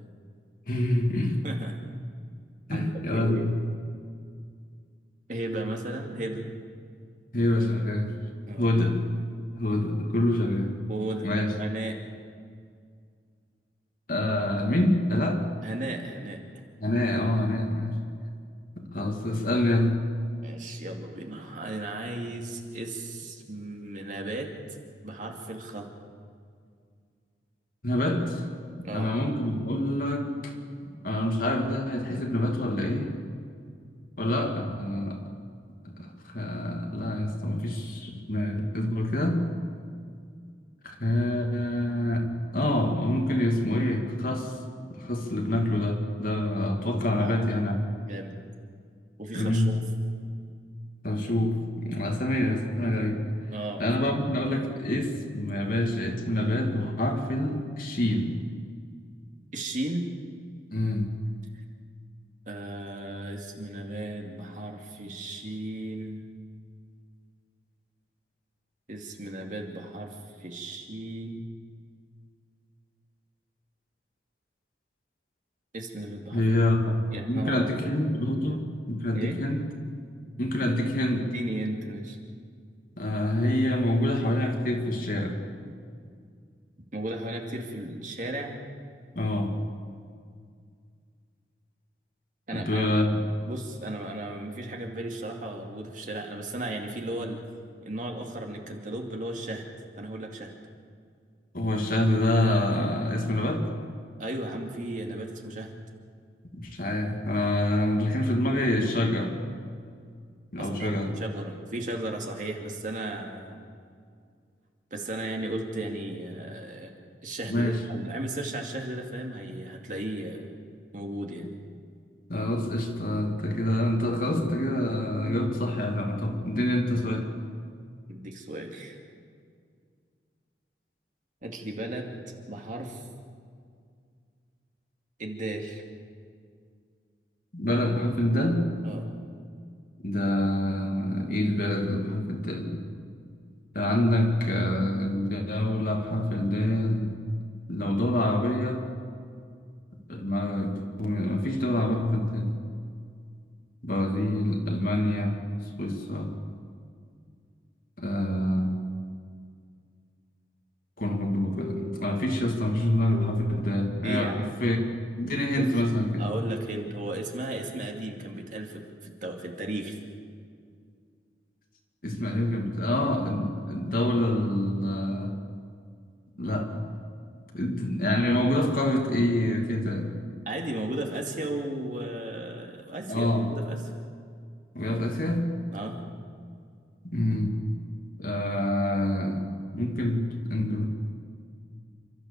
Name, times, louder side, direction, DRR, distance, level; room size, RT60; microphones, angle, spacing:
voice 1, 0.7-1.4 2.7-3.6 7.3-8.2 8.6-9.0 9.6-10.7 11.2-11.5 14.1-15.4 16.8-18.0 18.8-20.1 27.8-28.4 28.8-30.5 31.0-33.1 34.2-35.2 35.8-39.5 40.8-44.5 44.9-47.8 49.3-49.8 51.0-53.2 53.8-58.4 60.7-61.1 76.3-76.9 77.3-79.7 80.4-81.3 83.0-85.4 89.2-89.6 92.5-93.3 101.5-103.7 106.5-109.3 110.5-111.1 117.5-117.8 122.3-127.3 137.5-138.7 140.0-142.8 143.7-147.2 147.7-148.8 150.1-152.6 153.8-155.4 155.8-156.4 158.0-158.7 161.0-164.3 164.6-164.8 165.2-166.2 172.0-175.4 176.4-176.9 177.5-180.2 183.1-183.5 184.7-185.5 187.0-187.6 188.2-189.5 189.7-190.9, left 1 dB, 50° left, 2 dB, 2.6 m, -26 dB
voice 2, 1.4-1.8 2.7-3.5 5.3-6.4 8.5-8.7 10.9-12.0 15.6-16.4 17.7-17.9 20.4-24.5 25.0-25.9 28.8-29.1 47.2-47.3 48.0-48.4 49.2-49.8 53.5-53.8 59.5-60.1 62.5-66.2 68.9-71.4 75.7-76.4 76.9-77.9 79.1-79.4 81.3-82.2 86.9-88.5 92.5-92.9 93.5-97.4 97.8-99.6 100.0-100.5 104.2-105.7 110.6-113.6 114.9-116.9 117.2-120.4 120.9-121.5 128.1-129.0 131.4-132.2 132.5-133.0 135.2-135.8 138.8-139.1 164.0-164.5 165.5-165.7 166.2-170.0 180.5-183.8 185.7-186.0, right 1 dB, 45° right, 2 dB, 2.5 m, -35 dB
29.0 x 13.0 x 7.1 m, 2.1 s
head